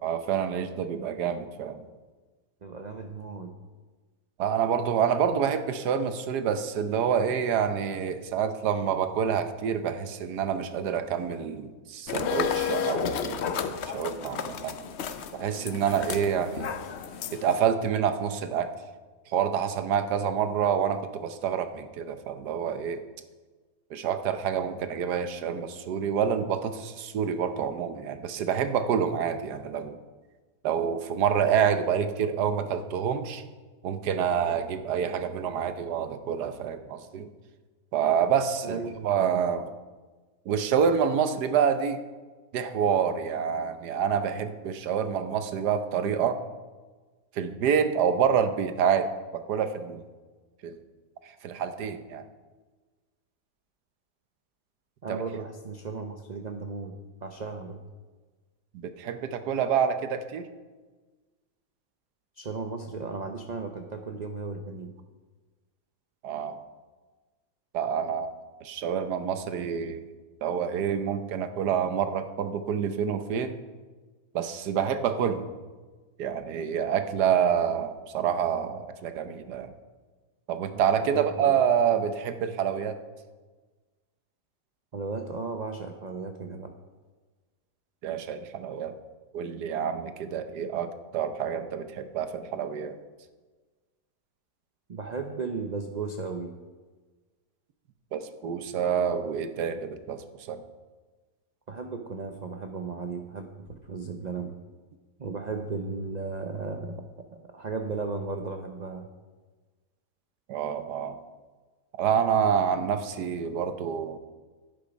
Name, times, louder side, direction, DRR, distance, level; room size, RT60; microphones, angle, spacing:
voice 1, 0.0-1.8 4.4-13.6 13.9-14.8 15.3-16.8 17.3-18.7 19.3-23.0 23.9-30.0 30.6-33.4 33.8-37.3 37.9-38.8 39.0-39.7 40.5-42.0 42.5-46.4 47.3-50.0 50.6-50.7 51.4-52.2 55.1-55.2 58.7-60.5 66.2-66.6 67.7-68.3 68.6-70.0 70.4-73.6 74.3-75.4 76.2-79.7 80.5-83.0 88.0-88.9 89.3-93.0 98.1-100.6 110.5-111.2 112.0-114.2, right 7 dB, 90° right, 10 dB, 1.4 m, -27 dB
voice 2, 2.6-3.5 38.6-39.2 55.0-56.9 57.2-57.8 62.4-64.9 81.1-81.6 84.9-86.7 94.9-96.5 101.7-104.5 105.2-109.1, right 4 dB, 45° right, 5 dB, 0.5 m, -35 dB
sound 1, 12.1-17.6, left 7 dB, 55° left, 0.8 m, -32 dB
11.0 x 10.5 x 5.2 m, 1.3 s
omnidirectional pair, 1.7 m